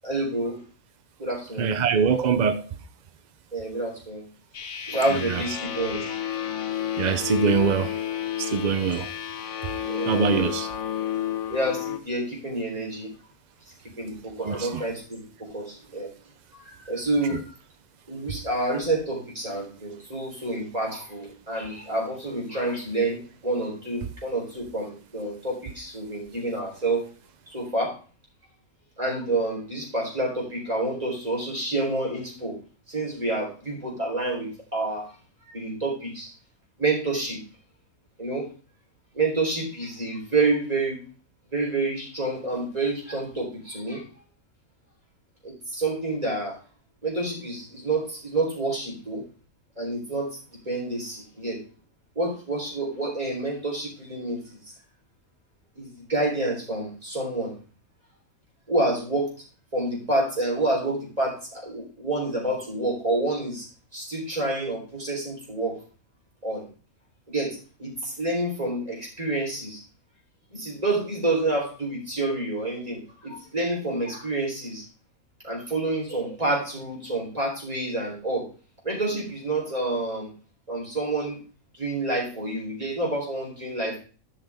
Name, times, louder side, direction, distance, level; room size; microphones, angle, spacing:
voice 1, 0.0-0.6 1.2-1.7 3.5-4.2 4.9-6.1 8.8-9.0 9.8-10.3 11.5-13.1 14.0-16.1 16.7-17.4 18.1-27.1 27.5-28.0 29.0-32.6 32.9-35.1 35.5-36.3 36.8-37.4 38.2-38.5 39.1-41.0 41.5-44.0 45.4-46.6 47.0-49.2 49.8-50.4 50.7-51.6 52.2-54.4 55.8-57.5 58.7-59.3 59.7-63.7 63.9-65.8 66.4-66.7 67.3-69.8 70.5-74.8 75.4-78.5 78.8-80.3 80.7-81.4 81.8-84.0, right 2 dB, 25° right, 3.9 m, -28 dB
voice 2, 1.6-2.6 7.0-7.9 8.4-9.1 10.1-10.7 14.4-14.7, right 6 dB, 60° right, 0.4 m, -23 dB
sound 1, 4.5-12.0, left 10 dB, 65° left, 1.2 m, -31 dB
12.0 x 5.9 x 3.5 m
omnidirectional pair, 1.4 m